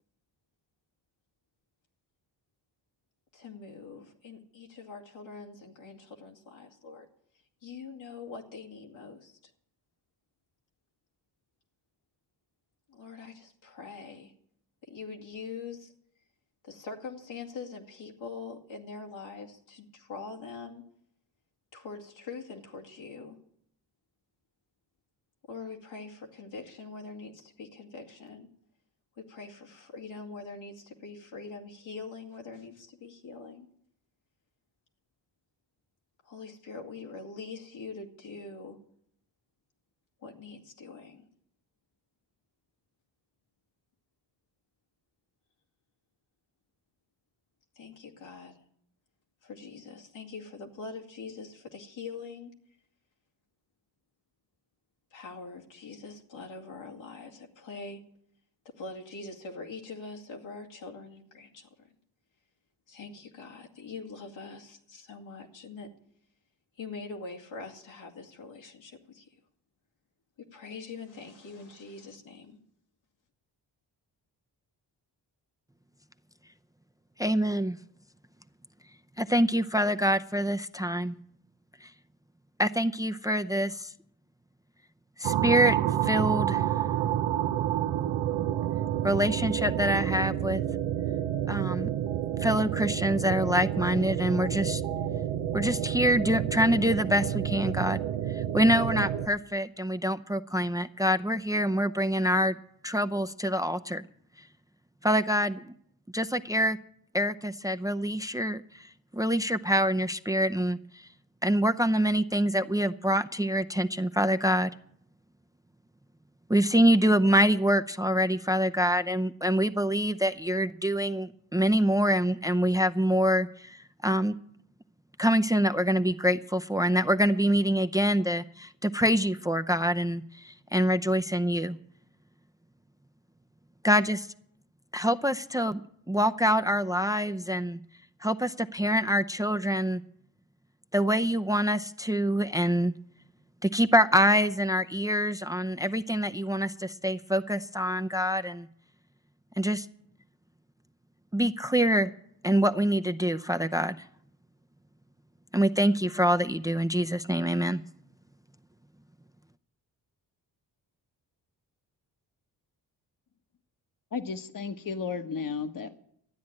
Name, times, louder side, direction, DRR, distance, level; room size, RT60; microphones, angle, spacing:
voice 1, 3.3-7.1 7.6-9.4 12.9-14.3 14.8-15.9 16.6-20.8 21.7-23.4 25.5-28.5 29.2-33.7 36.2-38.8 40.2-41.3 47.8-48.5 49.4-52.5 55.1-58.0 58.8-61.9 62.9-65.9 66.8-69.3 70.4-72.6, left 4 dB, 85° left, -1 dB, 2.4 m, -43 dB
voice 2, 77.2-77.8 79.2-81.1 82.6-83.9 85.2-85.8 86.0-86.7 89.0-90.6 91.5-91.9 92.4-94.8 95.5-98.0 98.3-102.6 102.8-104.0 105.0-105.6 106.1-106.8 107.1-108.9 109.1-110.8 111.4-114.7 116.5-124.3 125.2-131.8 133.8-134.3 134.9-137.8 138.2-140.0 140.9-142.9 143.6-148.7 149.6-149.9 151.3-152.1 152.4-154.0 155.5-157.8, equal, 10° right, 10 dB, 0.6 m, -25 dB
sound 1, 85.2-99.3, right 11 dB, 90° right, 0.8 m, -29 dB
voice 3, 164.1-166.0, left 5 dB, 45° left, 9 dB, 1.3 m, -34 dB
13.0 x 9.4 x 8.8 m, 0.68 s
supercardioid pair, 50°, 45 cm